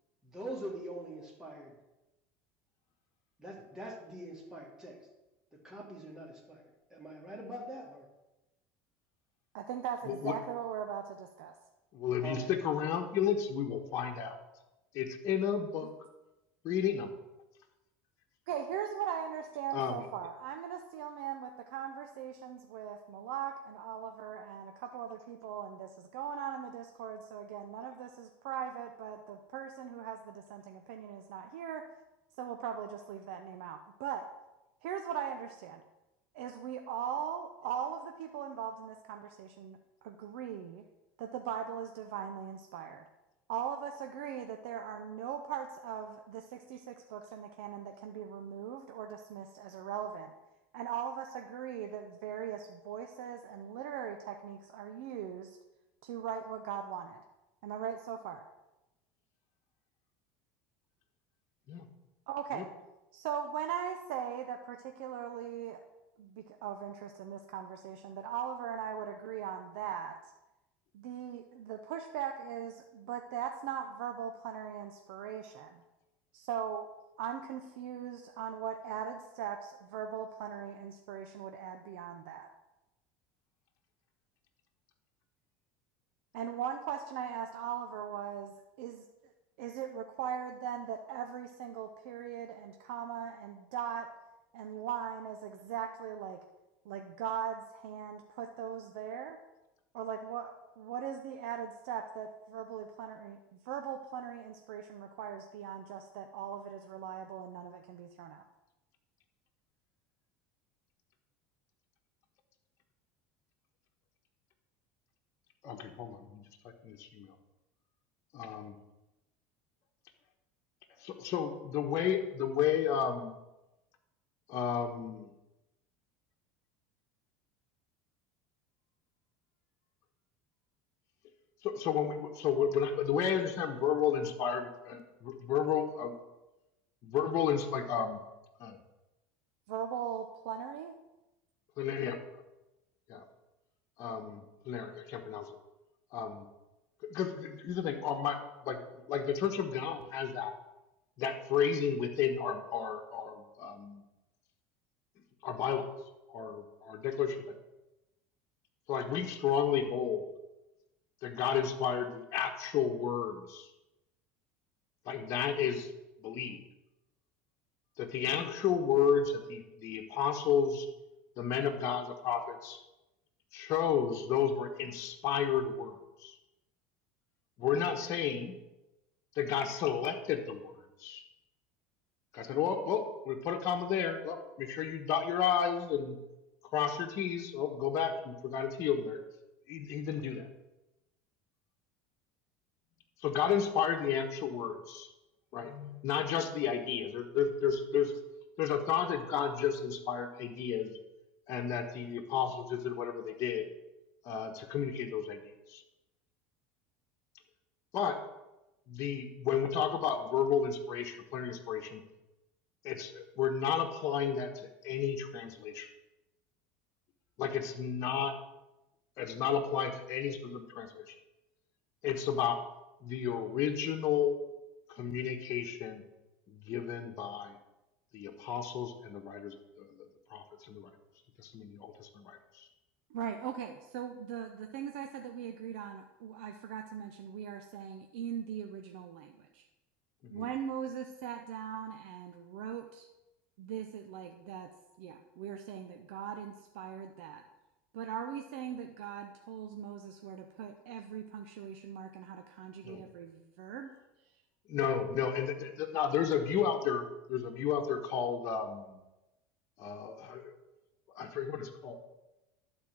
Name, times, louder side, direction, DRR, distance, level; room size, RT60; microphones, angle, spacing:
voice 1, 0.2-1.7 3.4-5.1 5.5-8.1 12.2-12.5, right 1 dB, 10° right, -3 dB, 2.7 m, -44 dB
voice 2, 9.5-11.5 18.5-31.9 32.4-34.3 34.8-35.8 36.3-40.8 41.2-43.0 43.5-50.3 50.7-55.6 56.0-57.2 57.6-58.4 62.3-62.7 63.1-65.8 66.2-70.3 70.9-75.8 76.3-76.9 77.2-82.5 86.3-89.3 89.6-94.1 94.5-96.4 96.8-99.4 99.9-103.4 103.6-108.4 139.7-140.9 233.1-239.7 240.3-243.1 243.6-244.7 245.0-247.4 247.9-253.9, right 9 dB, 80° right, 6 dB, 0.7 m, -40 dB
voice 3, 11.9-14.4 14.9-15.9 16.6-17.1 19.7-20.0 61.7-61.8 62.5-62.6 115.6-116.4 116.8-117.3 118.3-118.8 121.0-123.3 124.5-125.3 131.6-136.1 137.0-138.2 138.6-138.8 141.8-142.2 143.1-143.2 144.0-145.5 146.1-146.4 147.0-148.4 148.6-148.8 149.1-150.5 151.2-154.0 155.4-155.9 156.3-157.4 158.9-160.3 161.2-163.7 165.1-165.9 166.2-166.6 168.0-170.9 171.4-172.8 173.5-176.4 177.6-178.5 179.4-180.7 181.0-181.2 182.3-186.2 186.7-189.2 189.7-190.4 193.2-195.1 195.5-198.1 198.6-200.9 201.5-203.7 204.2-205.4 205.7-205.8 207.9-208.2 208.9-212.0 212.8-215.9 217.4-218.3 219.2-221.1 222.0-222.6 223.0-224.4 224.9-226.0 226.5-227.6 228.1-229.9 230.3-230.9 231.4-232.7 240.2-240.5 252.8-253.0 254.7-255.5 255.9-259.0 259.8-260.2 261.2-262.0, left 8 dB, 55° left, 3 dB, 1.3 m, -32 dB
11.5 x 4.4 x 7.5 m, 0.97 s
supercardioid pair, 105°, 6 cm